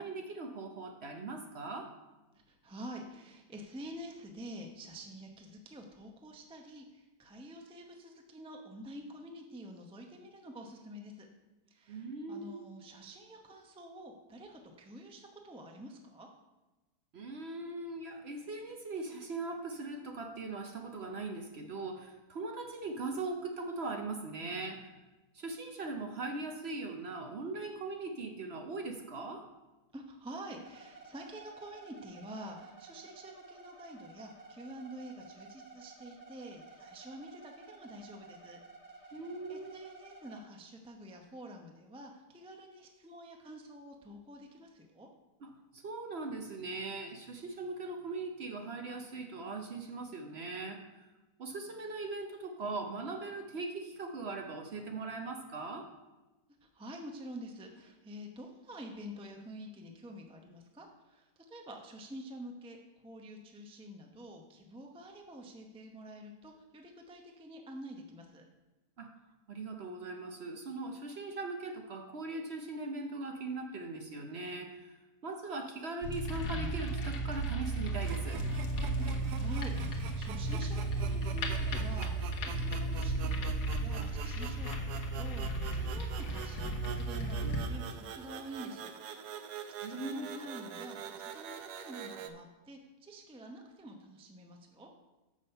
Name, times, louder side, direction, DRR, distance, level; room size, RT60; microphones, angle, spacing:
voice 1, 0.0-1.9 11.9-12.7 17.1-25.0 25.3-29.4 39.1-39.7 45.4-51.0 51.4-55.9 69.0-69.1 69.5-75.0 75.2-78.4 89.8-90.4, right 3 dB, 50° right, 3 dB, 0.8 m, -40 dB
voice 2, 2.3-11.3 11.7-16.3 29.9-38.6 39.0-45.1 56.6-68.4 79.0-88.9 89.3-94.9, equal, 10° right, 2 dB, 0.3 m, -48 dB
sound 1, 30.6-40.4, right 4 dB, 25° right, 1.3 m, -53 dB
sound 2, 76.0-87.6, right 2 dB, 80° left, 1.6 m, -34 dB
sound 3, 77.9-92.3, right 8 dB, 85° right, 1.2 m, -45 dB
6.9 x 6.2 x 5.5 m, 1.1 s
omnidirectional pair, 1.7 m